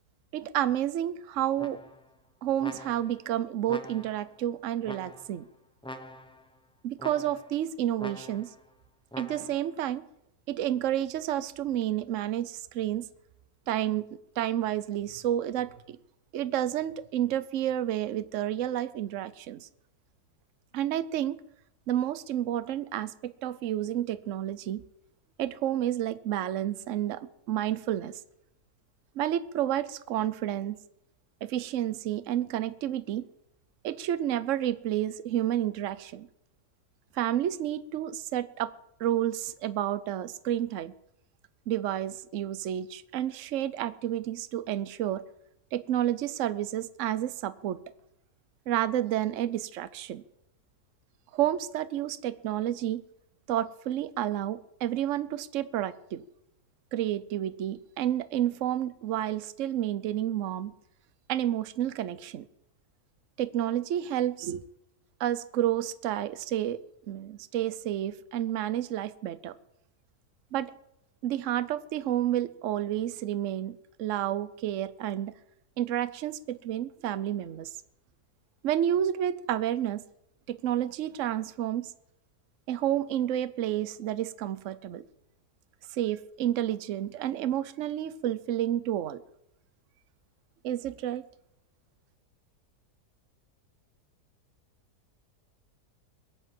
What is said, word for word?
It's amazing how homes have become both interactive and relaxing because of these innovations. At the same time, it encourages us to man- manage screens time time wisely so that it doesn't interfere wi- with the real life interactions. And I think the most important aspect of using technology at home is like balance and uh, mindfulness. While it provides confidence, efficiency, and connectivity, it should never replace human interaction. Families need to set up rules about uh, screen time, device usage, and shared activities to ensure technology services as a support rather than a distraction. Homes that use technology thoughtfully allow everyone to stay productive, creativity, and informed while still maintaining warmth and emotional connection. Technology helps us grow, stay, stay, stay safe, and manage life better. But the heart of the home will always remain love, care, and interactions between family members. When used with awareness, technology transforms a home into a place that is comfortable, safe, intelligent, and emotionally fulfilling to all. Is it right?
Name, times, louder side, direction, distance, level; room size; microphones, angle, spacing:
voice 1, 0.3-1.8 2.4-5.5 6.8-8.5 9.2-10.0 10.5-13.0 13.7-14.1 14.4-16.0 16.3-19.7 20.7-21.4 21.9-24.8 25.4-28.2 29.2-30.8 31.4-33.3 33.8-36.3 37.1-38.7 39.0-40.9 41.7-45.2 45.7-47.8 48.7-50.2 51.3-53.0 53.5-56.2 56.9-60.7 61.3-62.5 63.4-64.6 65.2-66.8 67.1-69.6 70.5-70.7 71.2-75.3 75.8-77.7 78.6-80.0 80.5-81.9 82.7-85.0 85.9-89.2 90.6-91.2, right 11 dB, 60° right, 1.0 m, -30 dB
sound 1, 1.6-2.1 2.6-3.2 3.7-4.3 4.8-5.4 5.8-6.5 7.0-7.6 8.0-8.6 9.1-9.7, left 1 dB, 5° left, 0.7 m, -44 dB
21.5 x 8.2 x 7.6 m
omnidirectional pair, 1.7 m